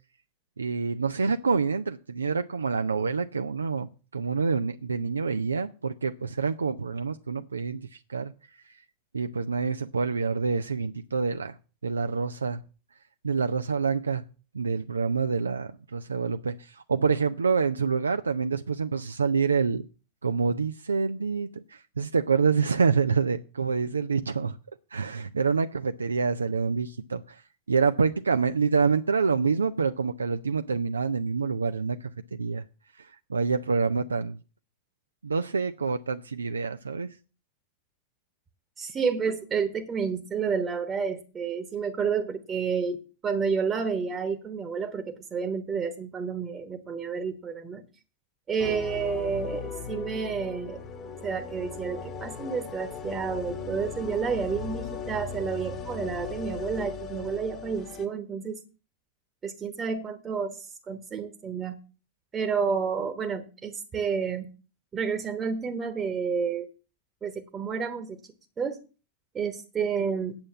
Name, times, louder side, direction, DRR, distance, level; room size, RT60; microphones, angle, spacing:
voice 1, 0.6-8.3 8.7-8.8 9.1-11.6 11.8-12.6 13.2-14.2 14.5-19.8 20.2-24.6 24.9-27.4 27.7-32.6 33.0-34.4 35.2-37.2, right 5 dB, 75° right, 9 dB, 0.4 m, -27 dB
voice 2, 38.8-47.8 48.5-50.8 51.2-58.6 59.4-61.7 62.3-64.5 64.9-66.7 67.2-68.2 68.6-68.8 69.3-70.3, right 6 dB, 20° right, 9 dB, 1.2 m, -30 dB
sound 1, 48.6-58.1, left 6 dB, 30° left, 1.5 m, -38 dB
8.8 x 7.5 x 7.2 m, 0.36 s
figure-of-eight pair, 90°, 0 cm